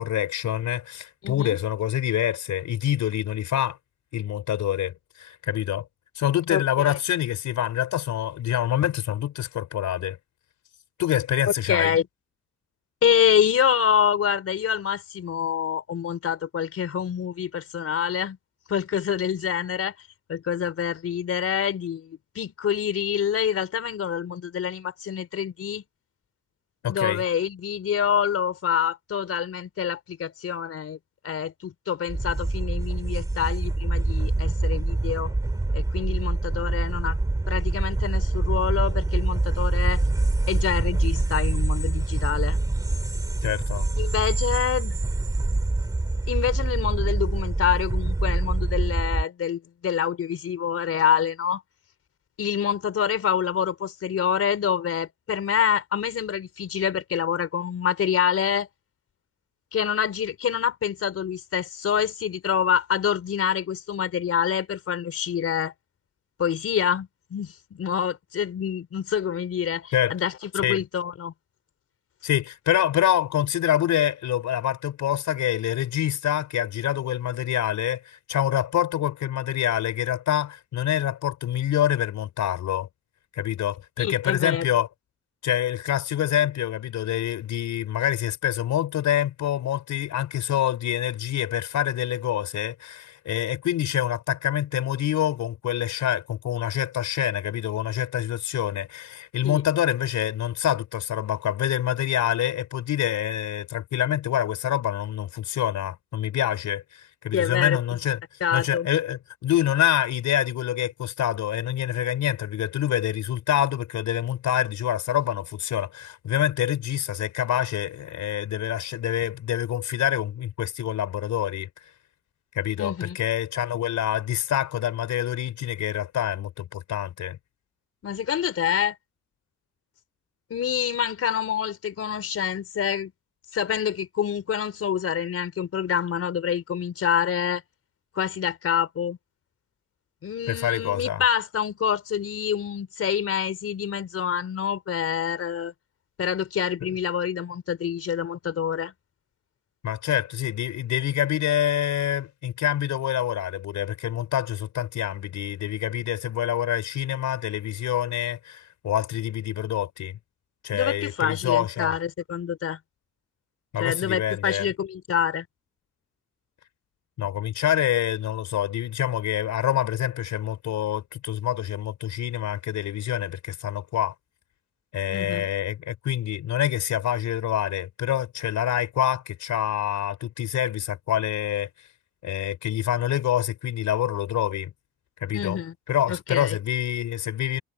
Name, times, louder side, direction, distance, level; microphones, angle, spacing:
voice 1, 0.0-3.8 4.1-5.9 6.2-10.2 11.0-11.9 26.8-27.2 43.4-43.9 69.9-70.2 70.6-70.8 72.2-82.9 83.4-84.9 85.4-108.2 108.5-121.7 122.5-127.4 140.5-141.2 149.8-160.1 160.6-161.9 163.7-164.7 167.2-174.1 174.9-181.7 182.2-184.7 185.2-185.6 185.9-187.6, left 11 dB, 75° left, 5.4 m, -26 dB
voice 2, 1.2-1.6 6.5-7.0 11.7-12.1 13.0-18.4 18.7-19.9 20.3-25.8 26.9-31.0 31.2-35.3 35.7-37.2 37.5-40.0 40.5-42.6 44.0-44.9 46.3-51.6 52.4-58.7 59.7-65.7 66.4-71.3 84.0-84.7 99.4-99.6 107.3-107.8 108.4-108.9 122.8-123.2 128.0-129.0 130.5-133.1 133.5-137.6 138.1-139.2 140.2-145.7 146.2-148.9 160.7-162.8 163.8-165.4 175.1-175.5 185.3-185.7 186.1-186.6, left 8 dB, 50° left, 4.8 m, -26 dB
sound 1, 32.1-49.2, right 2 dB, 10° right, 3.0 m, -25 dB
cardioid pair, 150°, 30 cm